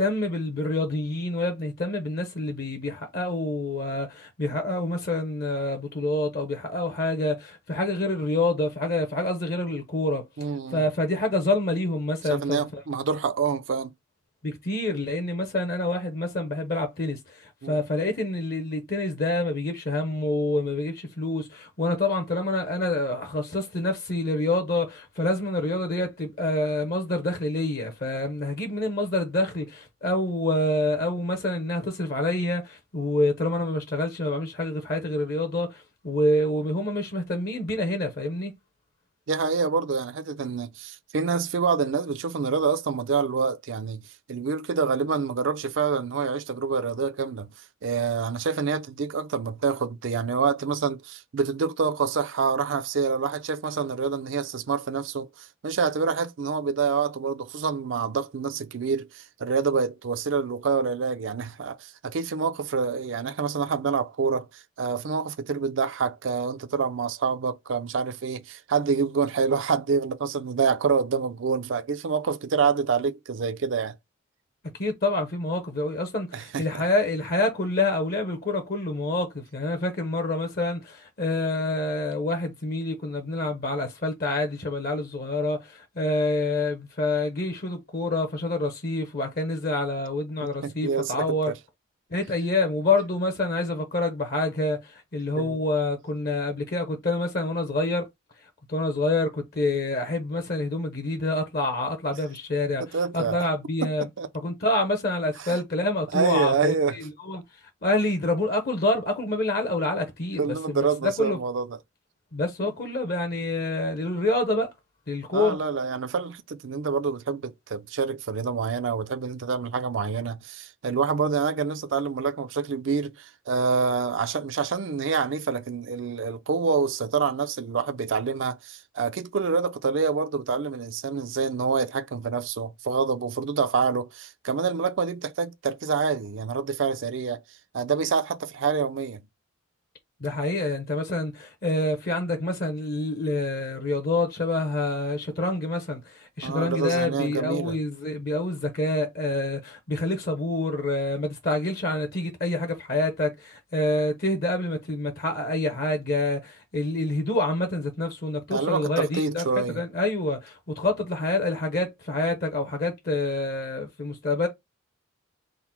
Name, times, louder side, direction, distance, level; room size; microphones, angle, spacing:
voice 1, 0.0-12.8 14.4-38.5 74.8-91.5 92.1-98.1 98.7-104.1 104.3-107.4 107.8-111.4 112.3-114.7 115.1-115.6 140.2-164.5, left 2 dB, 50° left, 0.7 m, -27 dB
voice 2, 10.4-10.8 12.3-13.9 17.6-17.8 39.3-44.0 44.3-47.5 47.8-74.0 76.3-76.8 90.4-91.6 95.4-95.6 102.8-103.4 103.8-103.9 104.2-104.3 105.4-105.6 106.1-107.0 110.4-111.8 112.6-112.7 115.3-137.4 137.7-139.2 146.4-147.8 158.5-159.8, right 5 dB, 70° right, 0.5 m, -26 dB
3.8 x 2.0 x 4.4 m
head